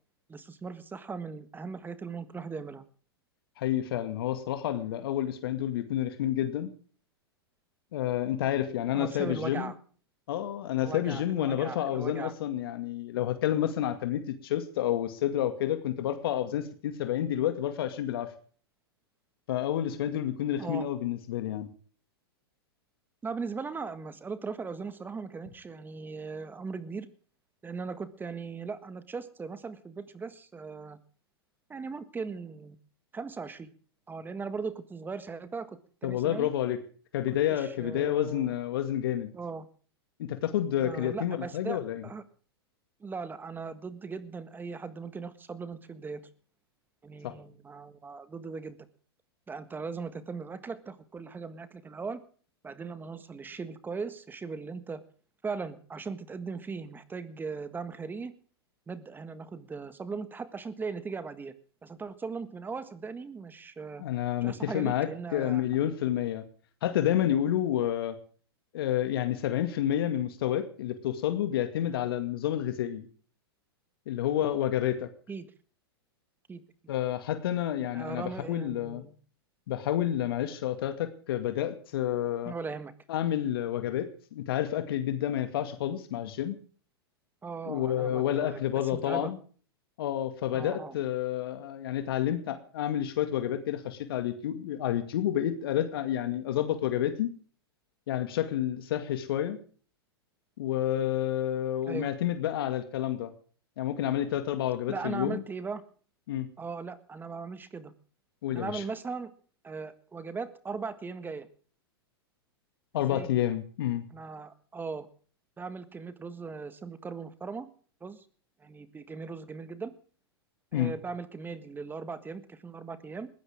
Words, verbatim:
الاستثمار في الصحة من أهم الحاجات اللي ممكن الواحد يعملها. حقيقي فعلا، هو الصراحة الأول أسبوعين دول بيكونوا رخمين جدا. آه، أنت عارف يعني أنا اه سايب بسبب الجيم. الوجع. اه انا سايب الوجع الجيم وانا الوجع برفع اوزان الوجع. اصلا. يعني لو هتكلم مثلا عن تمرينة التشيست او الصدر او كده، كنت برفع اوزان ستين سبعين، دلوقتي برفع عشرين بالعافيه. فاول اسبوعين دول بيكونوا رخمين قوي اه بالنسبه لي يعني. لا، بالنسبة لي أنا مسألة رفع الأوزان الصراحة ما كانتش يعني آه، أمر كبير. لأن أنا كنت يعني لا أنا تشست مثلا في البنش بريس آه، يعني ممكن خمسة وعشرين. اه لأن أنا برضو كنت صغير ساعتها، كنت في طب تانية والله ثانوي. برافو عليك، ما كبدايه كنتش كبدايه وزن اه وزن جامد. آه، انت بتاخد آه، كرياتين لا ولا بس حاجه ولا ده ايه؟ آه، لا لا أنا ضد جدا أي حد ممكن ياخد سبلمنت في بدايته. يعني صح. ما- ما- ضد ده جدا. لا انت لازم تهتم باكلك، تاخد كل حاجه من اكلك الاول. بعدين لما نوصل للشيب الكويس، الشيب اللي انت فعلا عشان تتقدم فيه محتاج آه، دعم خارجي، نبدا هنا ناخد سبلمنت حتى عشان تلاقي نتيجه بعديها. بس هتاخد سبلمنت من اول صدقني مش آه، انا مش احسن متفق حاجه ليك لان معاك مليون في الميه. حتى دايما يقولوا آه، آه، يعني سبعين في المية من مستواك اللي بتوصل له بيعتمد على النظام الغذائي اللي هو وجباتك. اكيد اكيد اكيد. فحتى انا يعني آه، انا رغم بحاول يعني بحاول معلش قطعتك، بدأت آه، ولا يهمك. اعمل وجبات. انت عارف اكل البيت ده ما ينفعش خالص مع الجيم، اه انا و- فاهمك ولا والله اكل بس بره متعبه. طبعا. اه اه فبدأت اه آه، يعني اتعلمت اعمل شوية وجبات كده، خشيت على اليوتيوب على اليوتيوب وبقيت أرد يعني اظبط وجباتي يعني بشكل صحي شوية، و... ايوه. ومعتمد بقى على الكلام ده. يعني ممكن اعمل لي ثلاث اربع وجبات لا في انا عملت اليوم. ايه بقى؟ امم اه لا انا ما بعملش كده. قول يا انا اعمل باشا. مثلا آه، وجبات اربع ايام جايه. اربع ازاي؟ ايام امم انا اه بعمل كميه رز سمبل كارب محترمه، رز يعني جميل، رز جميل جدا. آه امم بعمل كميه للاربع ايام تكفيني الاربع ايام.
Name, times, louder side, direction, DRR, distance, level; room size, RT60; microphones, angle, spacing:
voice 1, 0.3-2.8 8.9-9.7 10.8-12.3 20.6-20.9 23.2-27.1 27.6-31.0 31.7-32.7 33.1-33.7 34.1-36.5 37.5-38.5 39.3-39.6 40.8-42.2 43.0-46.2 47.0-48.9 49.5-52.2 52.6-55.0 55.4-58.3 58.9-61.5 61.8-64.0 64.4-65.6 75.3-75.5 76.5-76.6 77.9-79.1 82.4-82.9 87.4-89.3 90.5-91.0 101.9-102.1 104.9-105.8 106.6-107.9 108.5-109.3 109.6-111.5 112.9-113.3 114.1-115.1 115.6-117.7 118.0-118.2 118.6-119.9 120.7-123.3, right 4 dB, 15° right, 13 dB, 1.6 m, -39 dB
voice 2, 3.6-6.7 7.9-9.7 10.3-18.3 19.5-21.7 36.0-36.8 37.1-39.3 40.2-42.0 47.2-47.3 64.0-66.4 66.8-68.2 68.7-73.0 74.1-75.1 76.9-79.0 79.7-82.5 83.1-86.6 87.7-89.4 90.0-97.3 98.1-99.6 100.6-103.3 103.8-105.4 106.3-106.5 108.4-108.8 112.9-114.0 120.7-120.9, left 11 dB, 65° left, 8 dB, 2.1 m, -29 dB
20.5 x 16.0 x 3.6 m, 0.43 s
hypercardioid pair, 110°, 13 cm